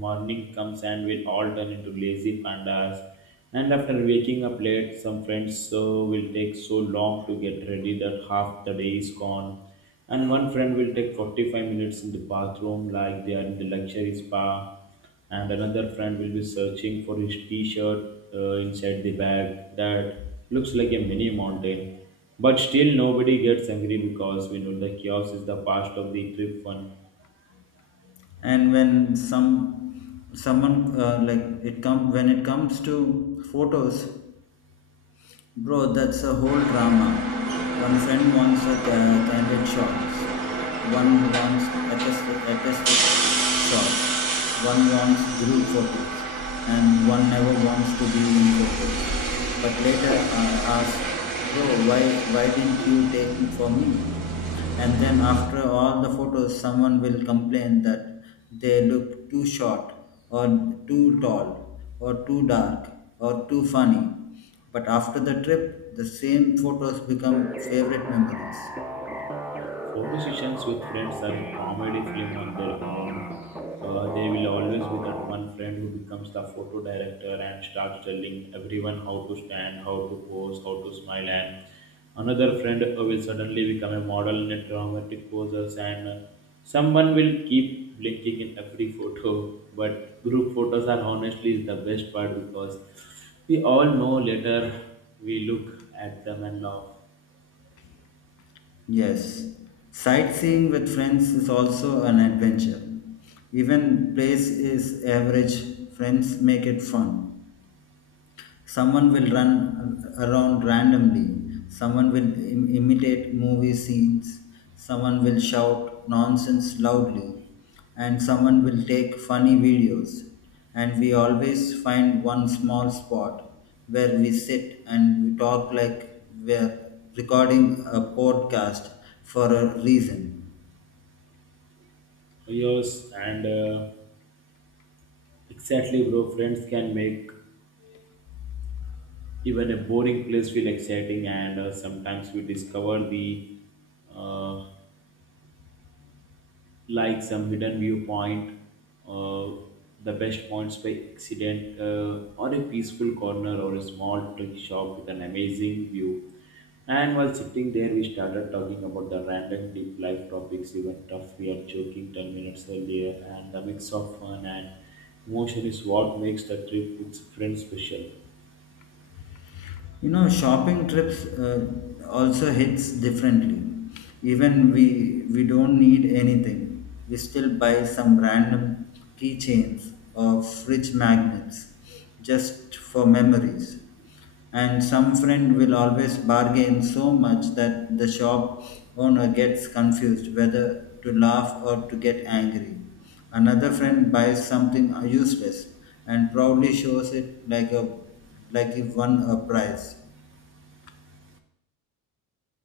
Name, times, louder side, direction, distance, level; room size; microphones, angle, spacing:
voice 1, 0.0-2.9 3.5-9.5 10.1-14.6 15.3-18.0 18.3-19.5 19.7-20.0 20.5-21.8 22.4-26.8 69.9-73.2 73.8-79.2 79.5-81.5 82.2-85.0 85.3-86.2 86.7-87.6 87.9-89.4 89.7-89.9 90.2-92.7 93.5-94.8 95.2-95.6 95.9-96.8 132.5-133.8 135.7-137.1 139.4-143.4 144.1-144.6 146.9-148.4 149.1-149.5 150.0-156.1 156.9-164.7 165.3-167.0 167.4-168.0, right 3 dB, 35° right, 0.8 m, -27 dB
voice 2, 28.4-34.3 35.6-40.3 40.8-43.1 43.6-44.2 44.6-46.2 46.7-49.1 49.6-51.2 51.5-54.2 54.5-60.0 60.3-61.7 62.0-64.4 64.7-68.7 98.9-99.7 99.9-103.2 103.5-107.4 108.4-114.4 114.9-117.5 118.0-120.3 120.7-123.5 123.9-126.9 127.2-130.4 137.8-138.0 169.6-178.9 179.2-183.8 184.5-192.9 193.3-195.7 196.1-198.1 198.5-199.9, left 11 dB, 55° left, 0.5 m, -22 dB
sound 1, 36.4-55.5, right 3 dB, 60° right, 1.2 m, -27 dB
sound 2, 67.3-75.3, right 1 dB, 5° right, 0.4 m, -34 dB
8.7 x 5.7 x 2.3 m
cardioid pair, 150°, 37 cm